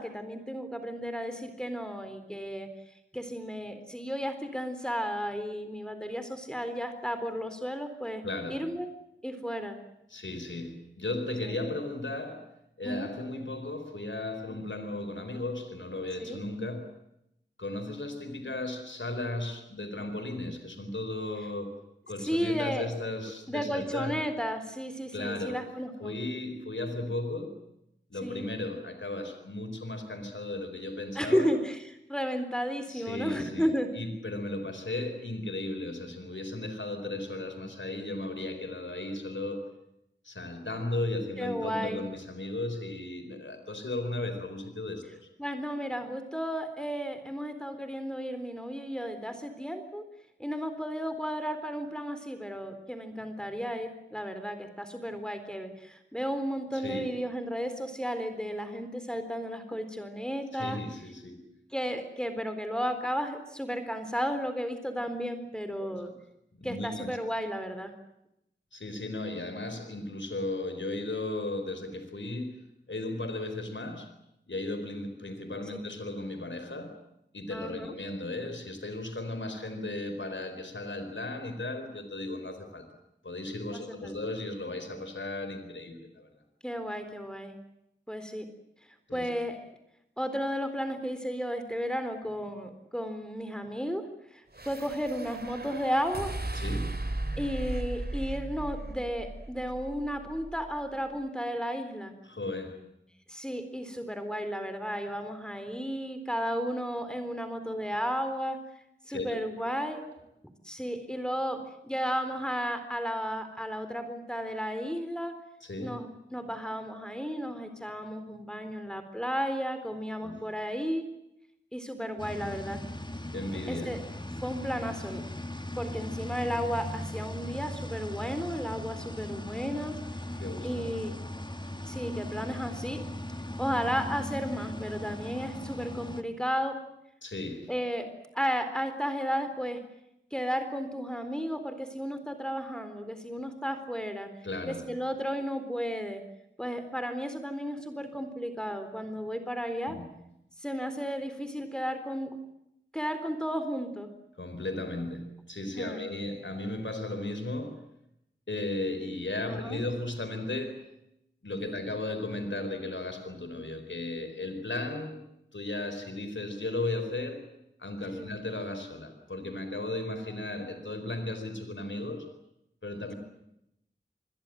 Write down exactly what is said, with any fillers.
que también tengo que aprender a decir que no y que, que si, me, si yo ya estoy cansada y mi batería social ya está por los suelos, pues Claro. irme y fuera. Sí, sí. Yo te quería Sí. preguntar, eh, hace Ujú. muy poco fui a hacer un plan nuevo con amigos, que no lo había hecho Sí. nunca. ¿Conoces las típicas salas de trampolines, que son todo Sí, colchonetas de de estas de de saltar? colchoneta, sí, sí, sí, sí las Claro, conozco. fui fui hace poco. Lo Sí. primero, acabas mucho más cansado de lo que yo pensaba. Reventadísimo, ¿no? Sí, sí, y pero me lo pasé increíble, o sea, si me hubiesen dejado tres horas más ahí, yo me habría quedado ahí solo saltando y haciendo Qué el tonto con mis guay. amigos y, ¿tú has ido alguna vez a algún sitio de estos? Pues no, mira, justo, eh, hemos estado queriendo ir mi novio y yo desde hace tiempo y no hemos podido cuadrar para un plan así, pero que me encantaría ir, la verdad, que está superguay, que veo un montón de Sí. vídeos en redes sociales de la gente saltando las colchonetas, Sí, sí, sí. que que pero que luego acabas supercansado, es lo que he visto también, pero que está Muy cansado. superguay, la verdad. Sí, sí, no, y además, incluso yo he ido desde que fui, he ido un par de veces más y he ido plin principalmente Sí. solo con mi pareja y te lo Ajá. recomiendo, ¿eh? Si estáis buscando más gente para que salga el plan y tal, yo te digo, no hace falta. Podéis ir No hace vosotros falta. dos y os lo vais a pasar increíble, la verdad. Qué guay, qué guay. Pues sí. Sí, Pues sí. otro de los planes que hice yo este verano con con mis amigos fue coger unas motos de agua Sí. y y irnos de de una punta a otra punta de la isla. Joder. Sí, y superguay, la verdad. Íbamos ahí, cada uno en una moto de agua, Qué locura. superguay. Sí, y luego llegábamos a a la a la otra punta de la isla, nos Sí. nos bajábamos ahí, nos echábamos un baño en la playa, comíamos por ahí y superguay, la verdad. Qué envidia. Ese fue un planazo, porque encima el agua hacía un día superbueno, el agua superbuena Qué gusto. y sí, que planes así, ojalá hacer más, pero también es supercomplicado, Sí. eh, a a estas edades, pues, quedar con tus amigos, porque si uno está trabajando, que si uno está afuera, que si el Claro. otro hoy no puede, pues, para mí eso también es supercomplicado. Cuando voy para allá, se me hace difícil quedar con quedar con todos juntos. Completamente. Sí, sí, a Mm. mí a mí me pasa lo mismo, eh, y he aprendido Ajá. justamente lo que te acabo de comentar de que lo hagas con tu novio, que el plan, tú ya si dices: "Yo lo voy a hacer", aunque al final Sí. te lo hagas sola, porque me acabo de imaginar, eh, todo el plan que has dicho con amigos, pero también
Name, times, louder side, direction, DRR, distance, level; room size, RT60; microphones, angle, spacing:
voice 1, 0.0-2.7 3.1-8.2 8.5-8.9 9.2-9.8 11.4-11.6 12.8-13.1 16.2-16.4 22.3-22.9 23.5-26.1 28.2-28.5 31.2-31.8 32.1-33.9 41.4-42.0 45.4-50.0 50.4-60.8 61.7-66.1 66.6-67.9 77.5-77.9 83.7-84.1 86.6-87.6 88.1-88.5 89.1-89.6 90.2-96.3 97.4-102.1 103.3-108.6 109.1-110.0 110.6-115.4 115.8-121.1 121.7-122.8 123.7-124.0 124.4-125.2 125.8-130.0 130.6-131.2 131.9-133.0 133.6-136.8 137.7-138.1 138.3-139.8 140.3-144.3 144.7-146.2 146.6-150.0 150.6-152.4 152.9-154.1 155.8-156.0 159.5-159.8 161.6-161.8 168.1-168.3, equal, 5° left, 8 dB, 3.9 m, -33 dB
voice 2, 8.2-8.6 10.1-12.5 12.8-16.9 17.6-21.8 22.1-24.2 25.1-25.7 26.0-27.6 28.1-31.5 32.9-39.7 40.2-45.3 56.7-57.2 60.5-61.5 65.8-65.9 66.6-67.2 68.7-74.1 74.5-77.0 77.3-82.9 83.2-86.3 89.1-89.3 96.5-97.0 102.2-102.8 109.1-110.1 115.6-116.0 120.2-120.4 122.4-122.5 123.3-124.0 130.4-130.9 137.2-137.7 144.4-144.9 149.9-150.1 154.3-157.8 158.5-160.9 161.4-165.2 165.5-167.5 167.8-172.3 172.8-173.1, left 2 dB, 85° left, 8 dB, 4.4 m, -36 dB
sound 1, 94.5-100.9, right 2 dB, 55° right, 3.6 m, -37 dB
sound 2, 122.2-136.2, left 1 dB, 25° left, 2.2 m, -38 dB
29.0 x 21.5 x 7.7 m, 0.81 s
wide cardioid pair, 40°, 19 cm